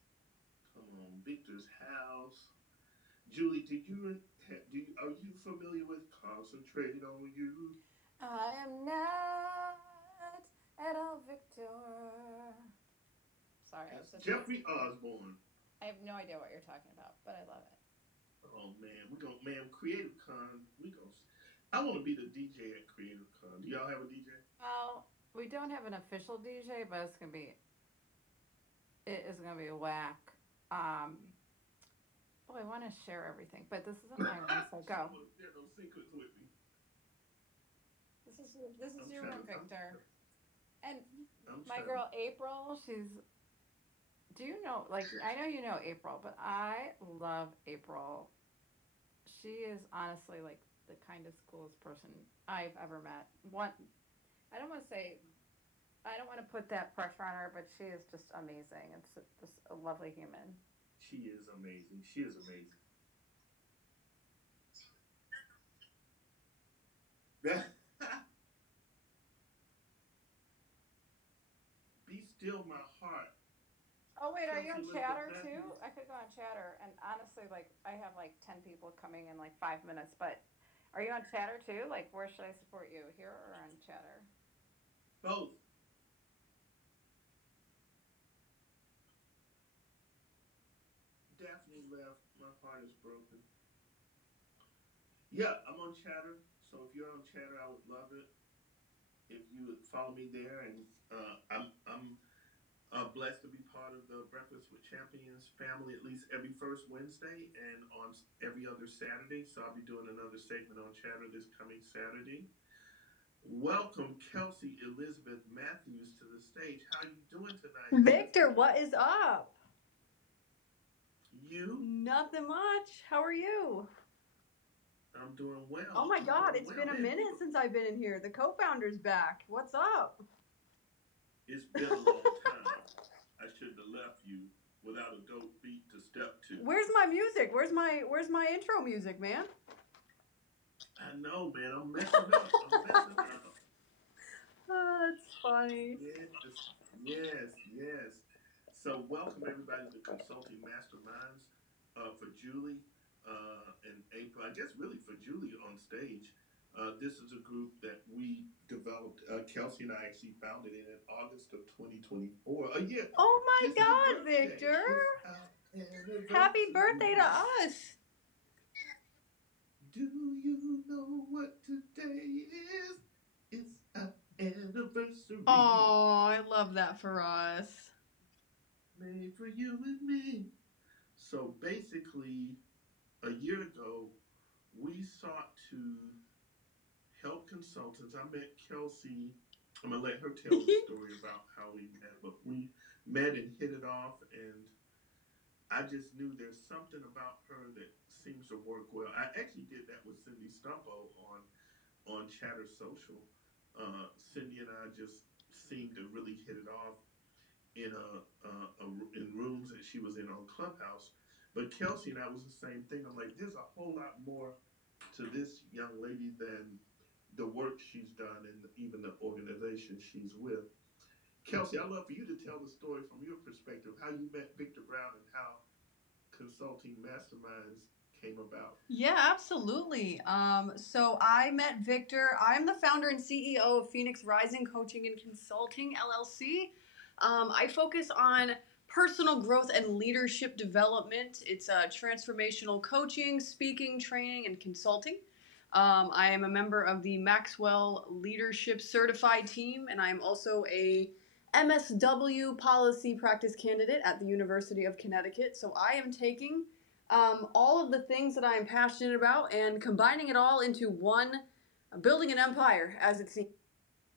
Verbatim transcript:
um, Victor's house. Julie, did you, do you, are you familiar with Concentrate on You? I am not at all Victor. Sorry. That's Jeffrey Osborne. I have no idea what you're talking about, but I love it. Oh man, we're gonna man Creative Con. We gonna. I want to be the D J at Creative Con. Do y'all have a D J? Well, we don't have an official D J, but it's gonna be. It is gonna be a whack. Um, oh, I want to share everything, but this isn't my room, so go. Share those secrets with me. This is this is I'm your room, Victor. And I'm my girl April, she's. Do you know, like, I know you know April, but I love April. She is honestly, like, the kindest, coolest person I've ever met. One, I don't want to say, I don't want to put that pressure on her, but she is just amazing. It's just a lovely human. She is amazing. She is amazing. Be Still My Heart. Oh wait, are you on Chatter too? I could go on Chatter, and honestly, like, I have like ten people coming in like five minutes. But are you on Chatter too? Like, where should I support you? Here or on Chatter? Both. Daphne left. My heart is broken. Yeah, I'm on Chatter. So if you're on Chatter, I would love it if you would follow me there. And uh, I'm I'm. Uh, blessed to be part of the Breakfast with Champions family at least every first Wednesday and on every other Saturday. So I'll be doing another segment on Chatter this coming Saturday. Welcome Kelsey Elizabeth Matthews to the stage. How are you doing tonight? Victor, what is up? You? Nothing much. How are you? I'm doing well. Oh my I'm God, it's well. been a minute since I've been in here. The co-founder's back. What's up? It's been a long time. I shouldn't have left you without a dope beat to step to. Where's my music? Where's my Where's my intro music, man? I know, man. I'm messing up. I'm messing up. Oh, that's funny. Yes, yes, yes. So welcome everybody to Consulting Masterminds uh, for Julie uh, and April. I guess really for Julie on stage. Uh, this is a group that we developed. Uh, Kelsey and I actually founded it in August of twenty twenty-four. A year. Oh my God, Victor! Happy birthday to us! Do you know what today is? It's our anniversary. Oh, I love that for us. Made for you and me. So basically, a year ago, we sought to help consultants. I met Kelsey. I'm gonna let her tell the story about how we met, but we met and hit it off, and I just knew there's something about her that seems to work well. I actually did that with Cindy Stumpo on on Chatter Social. Uh, Cindy and I just seemed to really hit it off in a, uh, a in rooms that she was in on Clubhouse. But Kelsey and I was the same thing. I'm like, there's a whole lot more to this young lady than the work she's done and even the organization she's with. Kelsey, I'd love for you to tell the story from your perspective, how you met Victor Brown and how Consulting Masterminds came about. Yeah, absolutely. Um, so I met Victor. I'm the founder and C E O of Phoenix Rising Coaching and Consulting, L L C. Um, I focus on personal growth and leadership development. It's uh, transformational coaching, speaking, training, and consulting. Um, I am a member of the Maxwell Leadership Certified team, and I am also a M S W policy practice candidate at the University of Connecticut. So I am taking um, all of the things that I am passionate about and combining it all into one, uh, building an empire, as it seems.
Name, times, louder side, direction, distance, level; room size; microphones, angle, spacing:
voice 1, 0.7-2.5 3.0-7.7 13.9-15.4 18.5-24.4 34.2-36.4 39.0-39.7 41.5-41.9 45.0-45.3 61.0-62.6 64.7-64.9 65.3-65.4 67.4-67.7 68.0-68.2 72.1-73.3 74.5-75.7 85.2-85.5 91.4-93.2 95.3-98.2 99.3-100.8 101.1-102.5 102.9-112.4 112.7-118.2 121.3-121.9 125.1-127.3 131.5-132.8 133.4-134.5 134.8-136.7 141.0-143.4 145.8-146.5 146.9-148.4 148.7-151.5 151.9-152.8 153.2-156.3 156.7-163.1 163.6-167.2 169.8-173.0 173.5-174.1 174.4-175.8 178.9-180.5 180.9-182.6 183.2-184.1 184.7-186.1 187.1-189.3 189.8-194.7 195.7-201.8 202.1-203.2 203.7-205.2 205.5-207.0 207.4-207.5 207.7-214.6 215.0-216.8 217.3-220.6 221.0-221.2 221.4-225.6 226.3-227.8 228.1-228.7, right 1 dB, 55° right, 1.4 m, -45 dB
voice 2, 8.2-10.4 10.8-12.7 13.6-14.2 15.8-17.6 24.6-25.1 25.3-27.5 29.1-30.4 30.7-31.3 32.5-34.4 34.7-35.2 38.3-40.0 40.8-43.2 44.4-48.3 49.3-50.6 50.9-53.9 54.5-55.3 56.0-60.6 74.2-84.3, right 2 dB, 10° right, 0.4 m, -45 dB
voice 3, 117.9-119.4 121.8-123.9 125.9-130.1 132.7-132.8 136.6-139.5 142.1-143.0 144.3-144.4 144.7-146.0 146.6-146.7 147.1-147.2 163.2-165.2 166.3-167.9 168.8-168.9 175.5-177.7 190.5-190.8 228.9-236.7 237.0-238.6 238.9-245.2 245.7-251.1 251.5-256.6 257.1-261.4 261.9-263.4, left 6 dB, 85° left, 0.4 m, -30 dB
3.3 x 2.7 x 2.5 m
head